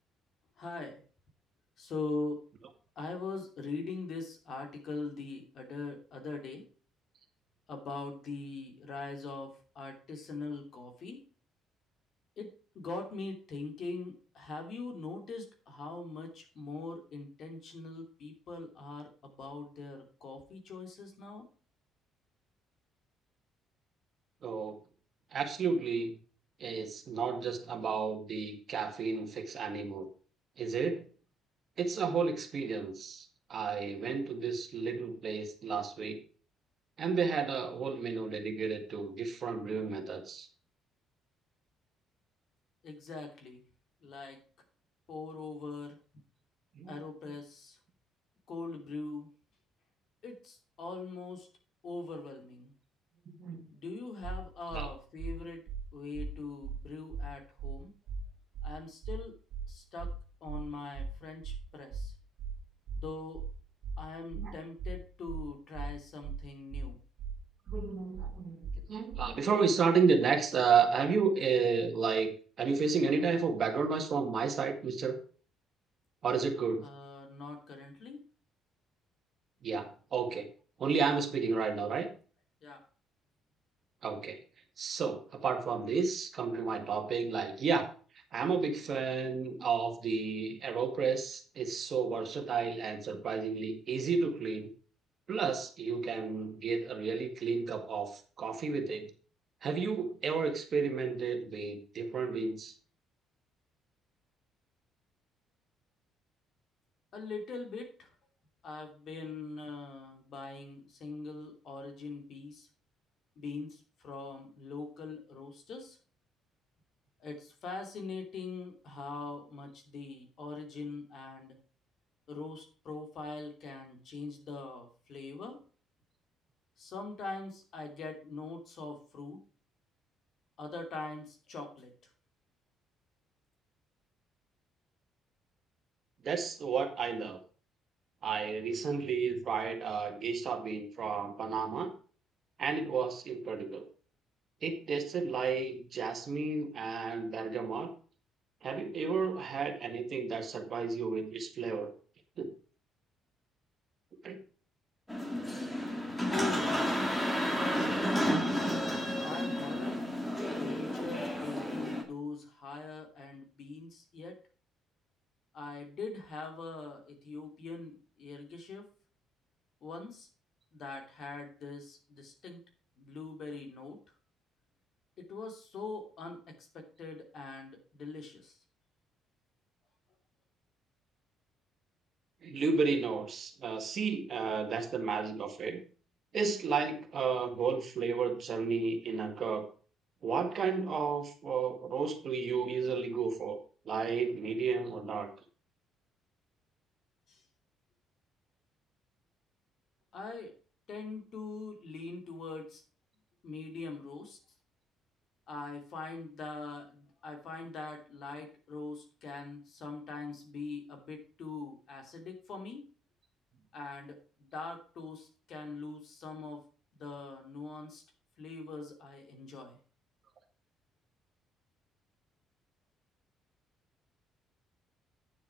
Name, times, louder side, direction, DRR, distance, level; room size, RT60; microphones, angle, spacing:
voice 1, 0.6-1.0 1.8-2.5 3.0-6.6 7.7-11.2 12.4-21.5 42.8-43.6 44.0-44.4 45.1-46.0 46.9-47.8 48.5-49.3 50.2-51.5 51.8-52.7 53.7-55.6 55.9-57.9 58.6-59.3 59.7-60.1 60.4-62.1 62.9-63.4 64.0-67.0 76.8-78.2 82.6-82.8 107.1-108.1 108.6-112.7 113.4-116.0 117.2-121.6 122.3-125.6 126.8-129.4 130.6-131.9 156.3-157.1 157.5-158.1 159.2-160.0 160.5-164.4 165.5-168.9 169.8-170.3 170.7-172.6 173.0-174.0 175.2-178.6 197.3-197.4 200.1-200.5 200.9-202.8 203.4-204.4 205.5-212.8 213.7-216.6 217.0-218.0 218.4-219.8, left 3 dB, 55° left, 4 dB, 2.9 m, -42 dB
voice 2, 24.4-24.8 25.3-26.1 26.6-30.1 30.6-31.0 31.8-36.2 37.0-40.5 46.8-47.0 53.3-53.6 54.7-54.9 64.4-64.5 67.7-75.2 76.2-76.9 79.6-80.5 80.8-82.1 84.0-84.4 84.8-87.9 88.3-94.7 95.3-99.1 99.6-102.7 136.2-137.4 138.2-141.9 142.6-143.8 144.6-147.9 148.6-151.9 152.4-152.5 154.2-154.4 182.4-185.8 186.3-189.7 190.2-193.6 193.9-195.3, right 5 dB, 45° right, 5 dB, 1.9 m, -32 dB
sound 1, 54.2-54.4 54.7-54.9 55.2-55.3 55.7-55.8 56.1-56.3 56.6-56.8 57.1-57.3 57.6-57.7 58.1-58.2 58.5-58.7 59.0-59.2 59.5-59.7 60.0-60.1 60.5-60.6 60.9-61.1 61.4-61.6 61.9-62.1 62.4-62.5 62.9-63.0 63.3-63.5 63.8-64.0 64.3-64.5 64.8-64.9 65.3-65.4 65.7-65.9 66.2-66.4 66.7-66.9 67.2-67.3 67.7-67.8 68.1-68.3 68.6-68.8 69.1-69.3, right 5 dB, 60° right, 2.4 m, -37 dB
sound 2, 155.1-162.0, equal, 10° left, 2.1 m, -32 dB
9.4 x 7.3 x 4.7 m, 0.39 s
cardioid pair, 125°, 0 cm